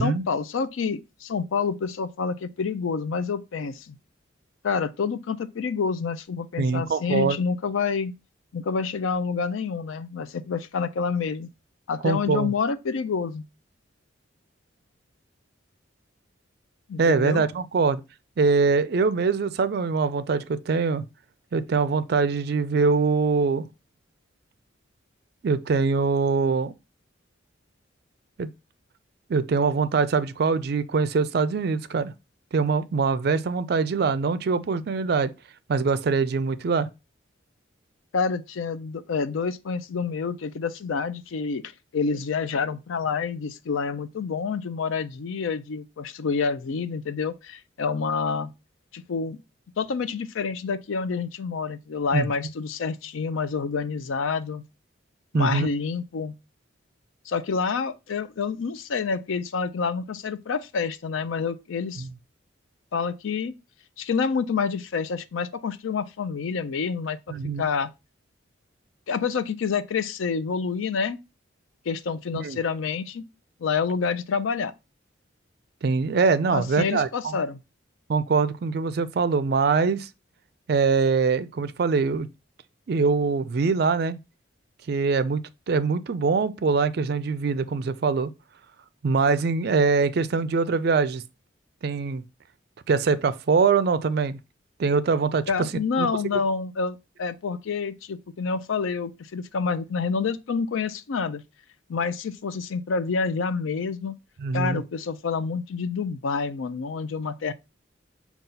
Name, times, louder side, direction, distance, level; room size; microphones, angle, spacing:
voice 1, 0.0-4.0 4.6-8.1 8.5-11.5 11.9-13.4 16.9-17.4 38.1-48.5 48.9-49.4 49.8-54.6 55.3-56.3 57.3-62.1 62.9-63.5 64.0-67.9 69.1-71.2 71.9-73.2 73.6-74.7 76.5-77.6 95.5-101.4 101.9-104.1 104.5-107.5, left 5 dB, 85° left, 0.4 m, -28 dB
voice 2, 6.6-7.4 12.0-12.5 17.0-18.0 18.4-21.0 21.5-23.6 25.4-26.7 28.4-28.5 29.3-32.1 32.5-35.3 35.7-36.9 52.1-52.3 55.3-55.7 62.0-62.1 67.3-67.6 72.3-72.6 75.8-77.4 78.1-80.1 80.7-82.3 82.9-84.2 84.9-88.3 89.0-91.2 91.8-92.2 92.9-94.4 94.8-95.7 96.0-96.1 104.4-104.8, right 4 dB, 55° right, 0.4 m, -23 dB
5.4 x 2.4 x 3.8 m
head